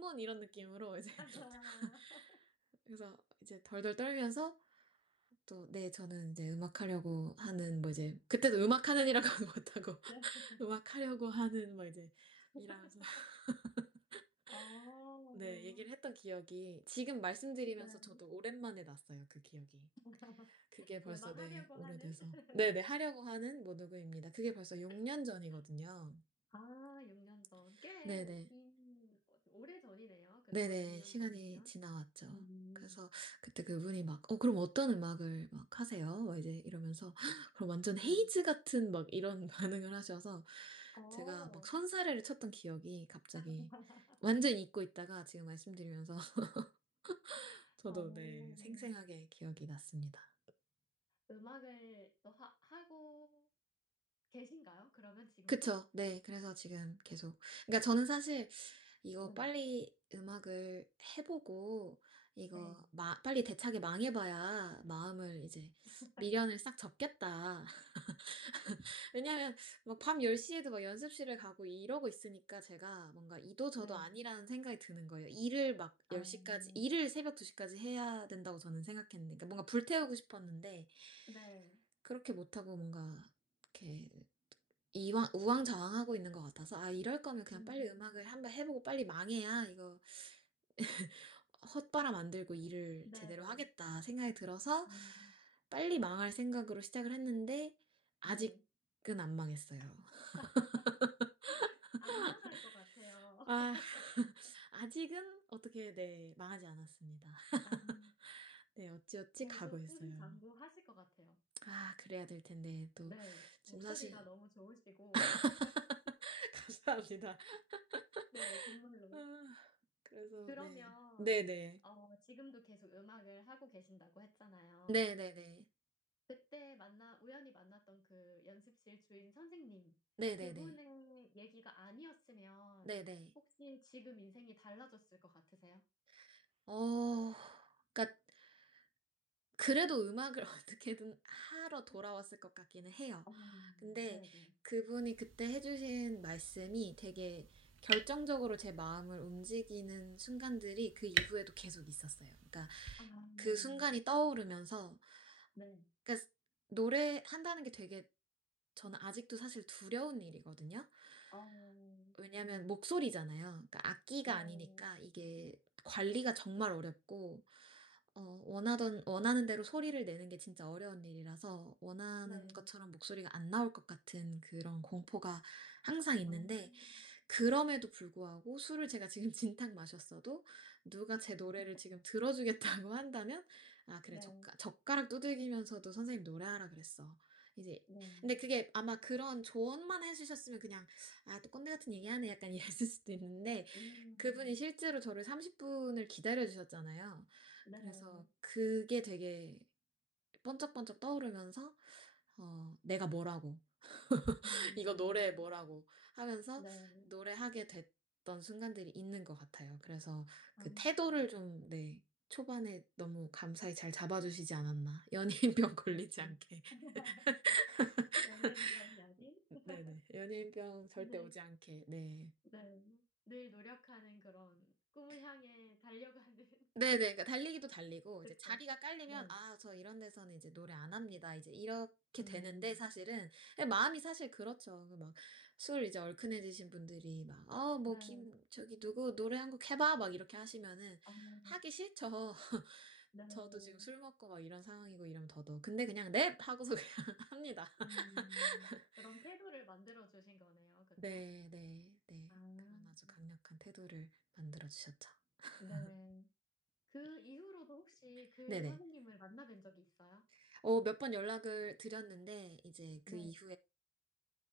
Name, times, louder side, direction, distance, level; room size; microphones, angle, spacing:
voice 1, 0.0-2.3 2.9-3.2 3.5-4.5 5.5-14.8 15.3-17.9 18.2-19.3 19.5-19.9 20.9-26.2 28.0-28.5 30.5-32.4 33.0-43.7 44.2-46.7 47.0-50.3 55.5-81.3 82.0-83.3 83.7-84.2 84.9-90.4 90.8-95.3 95.7-97.7 98.2-98.5 99.0-102.7 103.1-103.2 103.5-107.8 108.2-110.4 111.6-113.1 113.7-114.1 115.1-115.7 116.2-118.7 119.1-119.7 120.1-120.7 121.2-121.8 124.9-125.6 130.2-130.7 132.8-133.3 136.1-136.4 136.7-137.7 138.0-138.8 139.6-143.2 143.8-144.2 144.6-147.5 147.8-153.1 153.4-155.5 156.1-156.2 156.7-158.0 158.8-161.3 162.2-165.6 165.8-172.4 172.7-184.2 184.6-187.8 188.2-193.9 194.2-199.6 200.4-206.6 207.1-207.8 208.3-210.5 210.8-212.0 212.3-216.7 217.0-218.9 219.7-222.3 226.8-231.9 232.1-241.2 241.5-243.0 243.4-248.0 248.3-249.1 251.0-252.3 253.2-254.1 254.4-255.1 255.4-255.9 258.5-258.8 260.4-263.6, right 4 dB, 30° right, 0.4 m, -42 dB
voice 2, 1.2-2.4 10.1-10.6 12.5-13.2 14.5-15.9 17.6-18.2 20.0-20.5 20.8-22.6 26.5-31.7 32.3-33.0 37.9-38.3 40.9-41.7 43.4-44.2 47.4-49.0 51.3-53.5 54.3-55.7 59.2-59.5 62.5-62.9 66.0-66.2 73.8-74.1 76.1-76.8 81.3-81.8 87.5-88.1 93.0-93.7 94.9-95.3 98.2-98.6 100.4-100.5 101.6-101.7 102.0-103.5 103.7-104.0 107.6-108.1 109.4-111.4 113.1-115.3 115.6-115.7 118.3-119.2 120.5-121.3 121.8-125.1 126.3-129.9 130.4-132.9 133.6-135.8 141.9-142.0 143.2-144.5 153.0-153.8 155.5-155.8 161.3-162.2 164.3-164.9 172.2-172.7 176.3-177.0 184.1-184.5 187.9-188.3 193.7-194.5 197.6-198.3 204.4-205.4 206.6-207.1 210.6-210.9 215.9-216.4 216.7-217.2 218.2-220.0 221.0-221.3 222.5-226.7 228.2-228.6 229.1-229.3 232.2-232.8 237.9-238.4 241.0-241.6 243.1-243.9 247.8-251.2 252.3-253.2 255.6-256.3 256.9-260.2 261.6-261.7 263.1-263.4, left 1 dB, 20° left, 1.4 m, -57 dB
sound 1, 144.9-152.9, right 9 dB, 80° right, 0.7 m, -46 dB
8.5 x 4.7 x 3.8 m
head